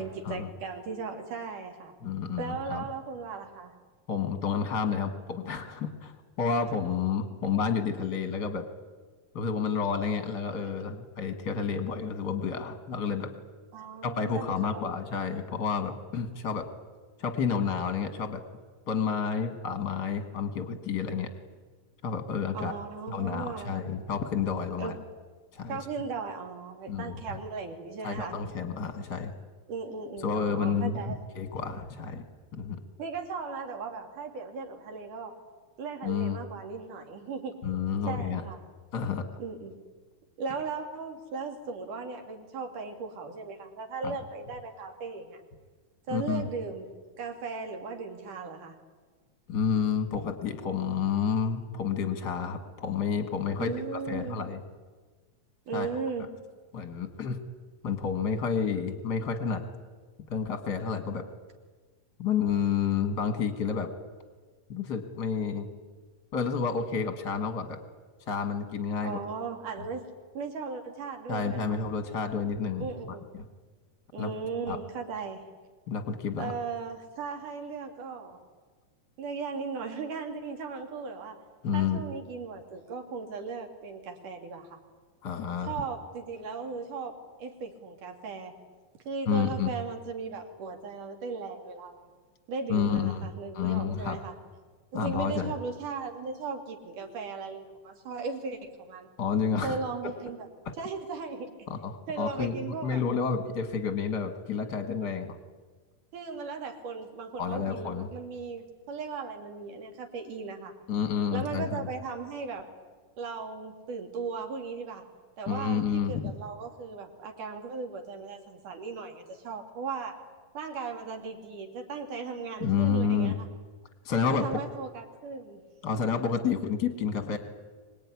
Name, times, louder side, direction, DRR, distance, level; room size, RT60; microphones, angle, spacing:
voice 1, 0.0-1.9 2.4-3.7 10.1-10.7 13.7-14.9 22.5-23.7 24.8-25.0 25.7-28.4 29.7-31.2 33.0-35.3 35.8-37.6 38.1-38.6 39.4-39.7 40.4-45.4 46.1-48.8 53.6-54.4 55.7-56.4 69.0-71.8 72.8-73.3 74.1-75.4 76.4-78.4 79.2-81.4 81.7-84.8 85.6-88.5 89.1-92.1 92.5-94.3 94.9-99.1 99.6-100.5 100.8-101.5 102.1-103.0 106.1-110.7 111.3-112.7 113.2-115.0 115.4-120.2 120.5-123.5 124.2-125.6 125.9-126.1, right 4 dB, 70° right, 4 dB, 3.9 m, -37 dB
voice 2, 2.0-2.8 4.1-8.7 9.3-13.3 14.0-16.7 17.2-18.4 18.9-21.3 22.0-22.7 23.1-25.0 25.5-25.8 26.9-27.4 28.0-29.3 30.2-32.2 32.5-32.8 36.0-36.4 37.6-38.4 38.9-39.2 44.0-44.1 46.1-46.4 49.5-53.7 54.1-54.6 55.7-55.9 56.7-57.4 57.8-59.6 60.3-61.3 62.2-63.9 64.7-65.7 66.3-67.8 68.3-69.2 71.3-73.1 74.2-74.3 74.7-74.8 75.9-76.5 81.6-82.0 85.2-85.7 89.3-89.7 92.7-93.2 93.5-94.2 94.9-95.5 99.2-99.8 101.7-102.5 102.8-105.4 107.4-108.1 110.9-111.8 115.5-116.3 122.6-123.4 124.0-124.4 125.8-127.4, left 6 dB, 40° left, 8 dB, 1.6 m, -30 dB
24.5 x 20.0 x 9.7 m, 1.4 s
omnidirectional pair, 3.8 m